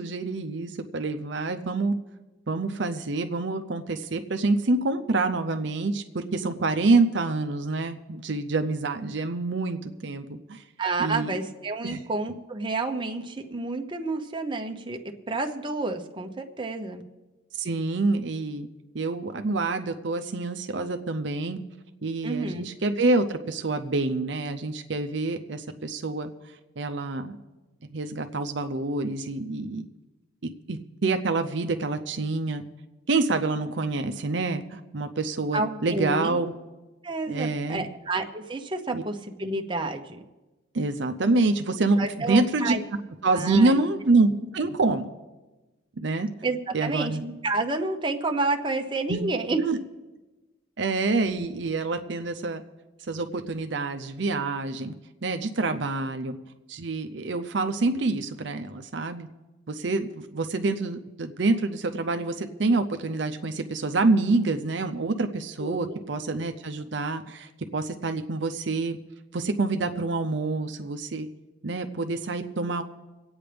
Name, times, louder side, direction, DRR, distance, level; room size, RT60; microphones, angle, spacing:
voice 1, 0.0-1.9 2.5-10.6 11.0-11.4 11.8-12.0 17.6-18.7 18.9-21.6 22.0-26.3 26.8-27.4 27.9-29.8 30.7-32.6 33.1-36.5 37.3-37.8 38.9-39.0 40.7-42.7 43.2-45.1 46.0-46.3 46.7-47.2 49.1-49.2 49.6-49.8 50.8-52.6 53.1-54.9 55.2-56.4 56.7-59.3 59.7-69.0 69.3-71.3 71.6-72.8, right 3 dB, 60° right, 7 dB, 0.6 m, -27 dB
voice 2, 10.8-15.0 15.3-17.0 22.2-22.6 35.5-36.4 37.0-40.2 42.0-42.8 43.3-43.8 46.4-49.6 55.7-55.8 65.6-66.0, right 3 dB, 25° right, 4 dB, 0.9 m, -30 dB
26.5 x 8.9 x 3.4 m, 1.1 s
head